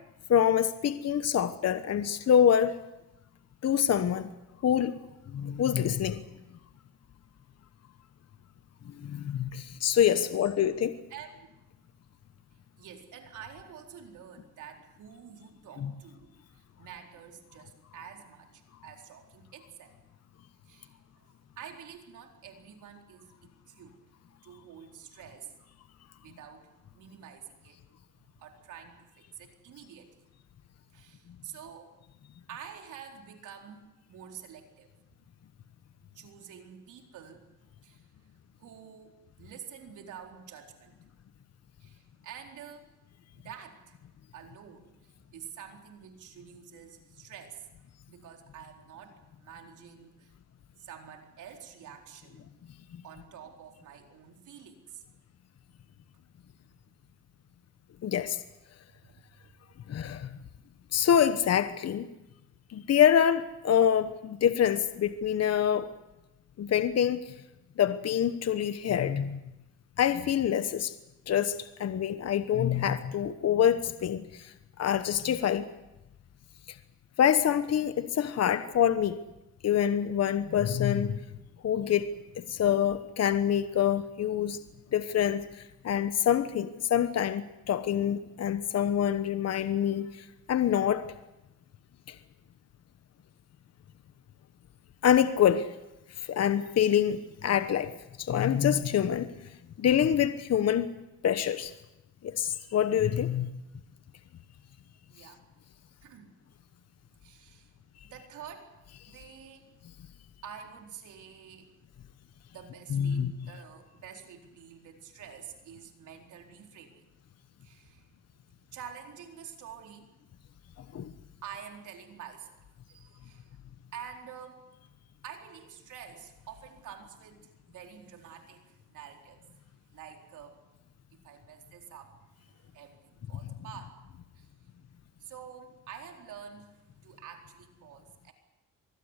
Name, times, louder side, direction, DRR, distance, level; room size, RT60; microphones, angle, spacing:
voice 1, 0.3-2.8 3.6-4.3 4.6-4.9 5.3-6.2 8.8-11.0 15.8-15.9 52.9-53.0 58.0-58.4 59.9-60.3 60.9-62.1 62.7-65.9 66.6-67.3 67.8-69.4 70.0-70.9 71.3-75.7 77.2-79.2 79.6-81.2 81.6-84.6 84.9-91.1 92.1-92.2 95.0-95.7 96.2-97.9 98.2-99.4 99.8-100.9 101.2-101.7 102.2-103.5 112.9-113.3 120.8-121.1, left 9 dB, 55° left, 11 dB, 1.2 m, -26 dB
voice 2, 11.1-11.5 12.8-20.0 20.6-21.3 21.6-24.0 24.4-25.5 26.2-27.8 28.4-30.2 30.9-31.9 32.5-34.9 36.0-37.5 37.8-38.1 38.6-41.0 41.8-42.9 43.3-44.0 44.3-47.7 48.1-50.4 50.8-52.5 53.0-55.0 59.0-59.5 105.1-105.4 106.0-106.3 107.2-107.7 108.0-108.7 109.0-109.7 110.4-111.7 112.5-117.1 117.6-118.1 118.7-120.1 121.4-122.5 122.9-123.6 123.9-124.6 124.9-125.0 125.2-129.5 129.9-130.6 131.2-133.9 134.3-134.5 135.2-138.3, right 8 dB, 80° right, 3 dB, 4.1 m, -48 dB
26.0 x 20.0 x 8.2 m, 0.96 s
cardioid pair, 90°, 30 cm